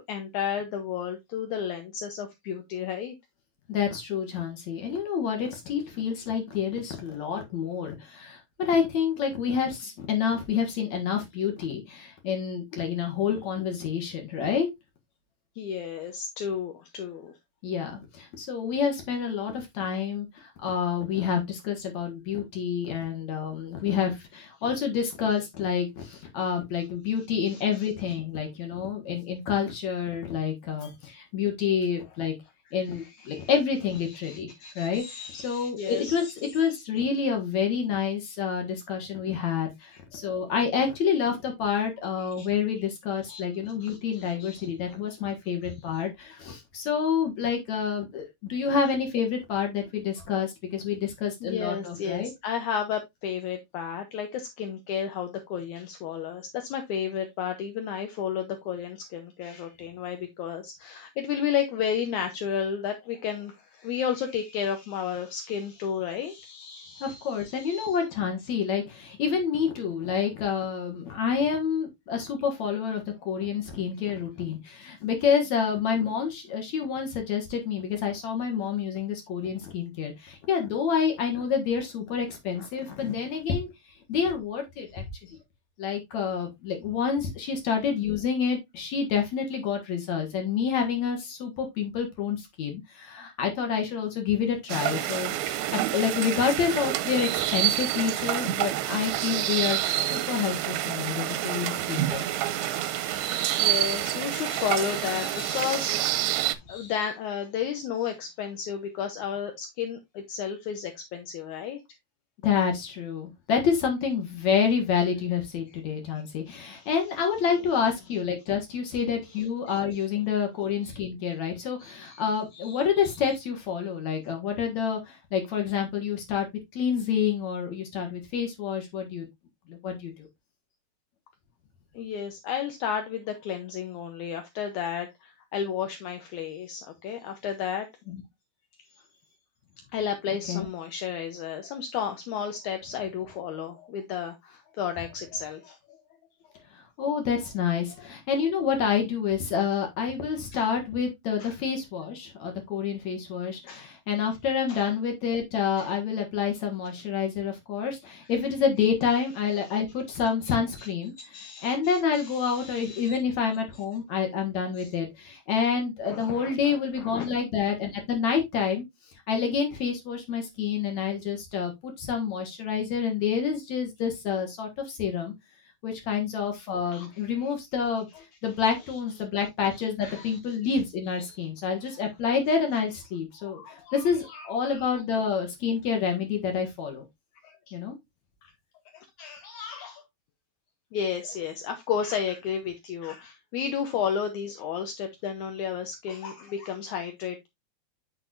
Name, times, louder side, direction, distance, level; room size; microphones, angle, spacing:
voice 1, 0.0-3.1 15.6-17.3 27.5-27.6 33.0-33.5 34.1-36.2 42.4-42.5 43.3-43.4 43.8-44.7 45.6-45.7 51.4-68.0 101.2-111.8 116.5-116.9 119.7-119.8 120.8-121.0 121.8-122.2 122.5-122.8 123.3-123.4 131.9-137.9 139.9-146.0 150.5-150.6 151.4-151.5 153.7-153.9 154.7-154.8 155.8-155.9 160.5-160.9 161.3-163.2 164.8-164.9 166.0-166.8 167.1-167.3 176.9-177.1 180.0-180.4 181.3-181.4 183.4-184.9 187.4-187.7 188.4-188.5 188.9-190.0 190.9-197.5, left 8 dB, 75° left, 1.8 m, -33 dB
voice 2, 3.7-14.7 17.6-32.3 32.7-34.5 34.8-35.0 35.3-52.3 67.0-83.7 84.1-85.0 85.8-102.3 112.4-126.5 126.7-129.3 129.7-130.3 138.1-138.2 140.5-140.7 146.7-161.4 161.6-168.8 169.3-175.3 175.8-178.1 178.4-187.0 187.7-188.0, left 7 dB, 55° left, 2.4 m, -28 dB
sound 1, 94.7-106.6, right 14 dB, 85° right, 2.6 m, -28 dB
8.9 x 6.2 x 2.6 m
omnidirectional pair, 4.4 m